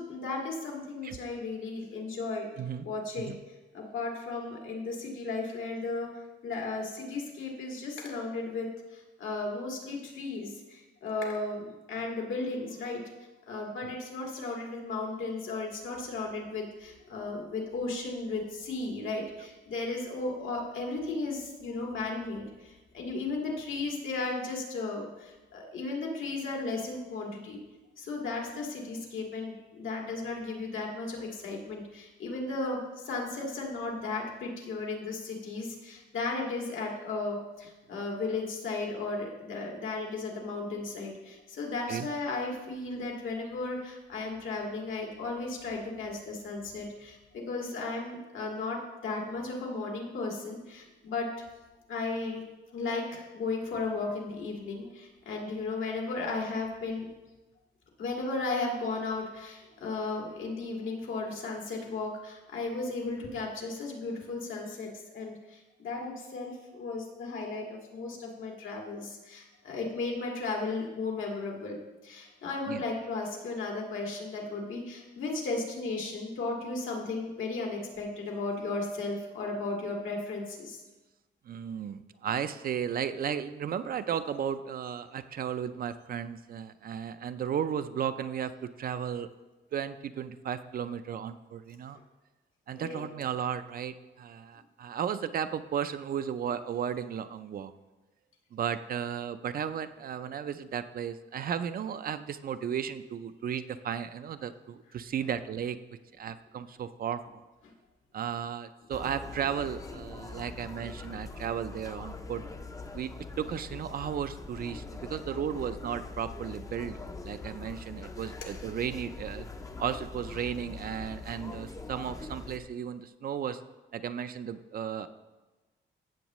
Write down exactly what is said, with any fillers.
That is something which I really enjoy Mhm. watching. Apart from in the city life, where the la- uh, cityscape is just surrounded with uh, mostly trees um and buildings, right? Uh, but it's not surrounded with mountains, or it's not surrounded with uh, with ocean, with sea, right? There is o- o- everything is, you know, man-made, and you, even the trees, they are just uh, uh, even the trees are less in quantity. So that's the cityscape, and that does not give you that much of excitement. Even the sunsets are not that prettier in the cities than it is at a, a village side, or the, than it is at the mountain side. So that's Okay. why I feel that whenever I am traveling, I always try to catch the sunset, because I'm uh, not that much of a morning person, but I like going for a walk in the evening. And you know, whenever I have been whenever I have gone out uh, in the evening for sunset walk, I was able to capture such beautiful sunsets, and that itself was the highlight of most of my travels. Uh, it made my travel more memorable. Now, I would Yeah. like to ask you another question, that would be, which destination taught you something very unexpected about yourself or about your preferences? Mm, I say like like remember I talk about uh, I travel with my friends uh, a- and the road was blocked and we have to travel twenty twenty five kilometer on foot, you know, and that Yeah. taught me a lot, right? Uh, I I was the type of person who is avo- avoiding long walk, but uh, but I when uh, when I visit that place, I have, you know, I have this motivation to to reach the fine, you know, the to, to see that lake which I have come so far from. Uh, so I have traveled, uh, like I mentioned, I traveled there on foot. We it took us, you know, hours to reach because the road was not properly built. Like I mentioned, it was uh, the rainy. Uh, also, it was raining, and and uh, some of some places even the snow was. Like I mentioned, the uh,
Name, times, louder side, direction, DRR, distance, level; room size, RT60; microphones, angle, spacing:
voice 1, 0.0-2.5 2.8-3.4 3.7-6.1 6.4-13.0 13.5-27.6 28.0-51.3 51.9-52.4 52.7-57.1 58.0-80.8 92.7-93.1, left 3 dB, 85° left, -1 dB, 2.0 m, -35 dB
voice 2, 81.5-89.3 89.7-92.0 92.7-97.7 98.5-105.8 106.2-107.4 108.1-112.4 112.9-113.1 113.4-117.0 117.2-119.5 119.8-123.6 123.9-125.1, right 8 dB, 50° right, 12 dB, 0.4 m, -34 dB
sound 1, 108.9-122.6, left 3 dB, 15° left, 0.5 m, -43 dB
15.0 x 7.2 x 3.0 m, 1.1 s
wide cardioid pair, 165°, 20 cm